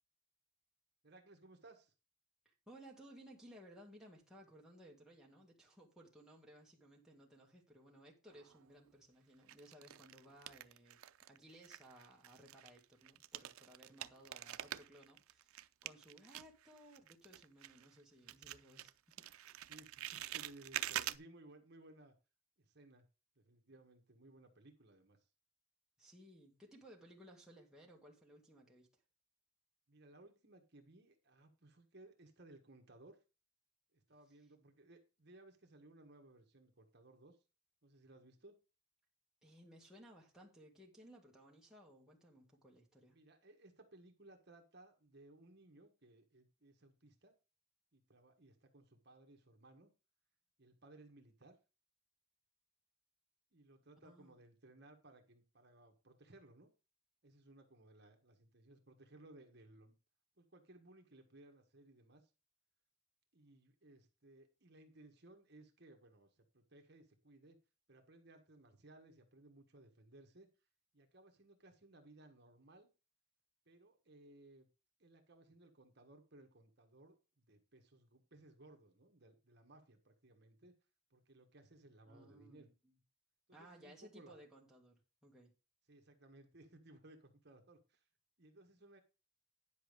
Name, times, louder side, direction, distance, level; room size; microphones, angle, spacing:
voice 1, 1.0-1.9 19.7-22.1 22.6-23.1 23.3-25.3 29.9-33.2 33.9-37.4 37.8-38.6 43.1-47.3 47.9-49.9 50.6-51.6 53.5-56.7 57.2-59.9 60.3-62.3 63.3-67.6 67.9-70.5 70.9-72.9 73.6-74.7 75.0-80.7 81.1-82.7 83.5-84.4 85.9-88.1 88.4-89.0, right 2 dB, 50° right, 1.4 m, -61 dB
voice 2, 2.5-11.0 11.3-19.7 26.0-28.9 39.4-43.2 54.0-54.4 82.1-82.9 83.5-85.5, right 1 dB, 5° right, 1.9 m, -60 dB
sound 1, 8.3-8.9 9.5-11.4 11.6-18.0 18.3-21.2, right 12 dB, 85° right, 0.5 m, -46 dB
10.5 x 5.3 x 5.1 m
head